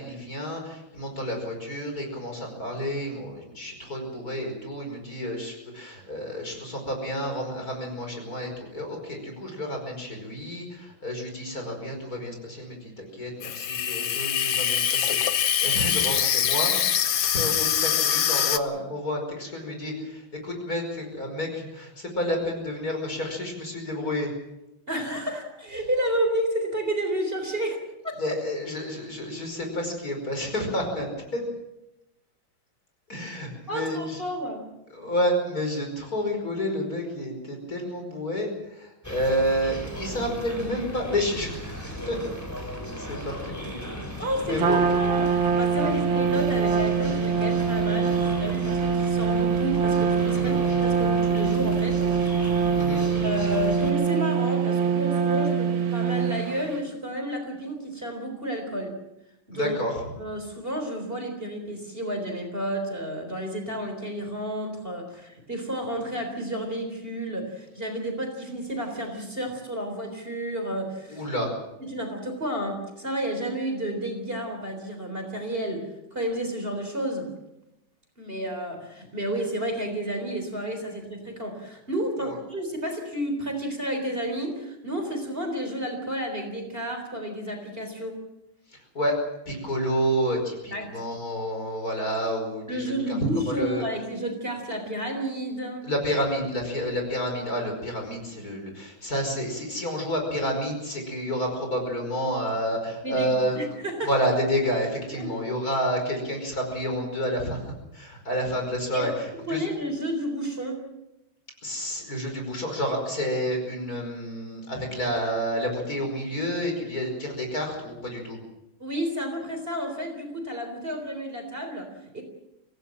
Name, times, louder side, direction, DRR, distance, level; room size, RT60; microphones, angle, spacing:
voice 1, 0.0-16.8 17.2-24.3 28.2-31.4 33.1-34.2 34.9-42.2 43.0-43.8 44.4-44.8 45.8-45.9 50.3-50.6 52.8-53.0 59.5-60.0 71.1-71.5 89.0-89.2 89.5-93.2 93.4-93.8 95.8-103.5 104.1-107.6 107.9-109.1 109.5-109.6 111.6-118.4, equal, 45° left, 3 dB, 5.7 m, -30 dB
Water tap faucet / Sink (filling or washing), 13.4-18.6, left 9 dB, 65° left, 1.5 m, -24 dB
voice 2, 24.9-28.2 33.7-34.7 44.2-52.1 53.2-59.0 59.5-59.8 60.1-71.3 71.8-77.3 78.2-88.2 90.7-91.0 92.7-95.9 103.0-104.1 105.1-105.5 108.9-109.1 109.5-110.9 118.8-122.2, right 1 dB, 25° right, 4 dB, 4.1 m, -31 dB
sound 1, 39.0-53.9, equal, 10° left, 3.7 m, -37 dB
Trumpet, 44.6-56.7, right 6 dB, 75° right, 2.2 m, -24 dB
25.0 x 17.5 x 7.5 m, 0.91 s
omnidirectional pair, 2.2 m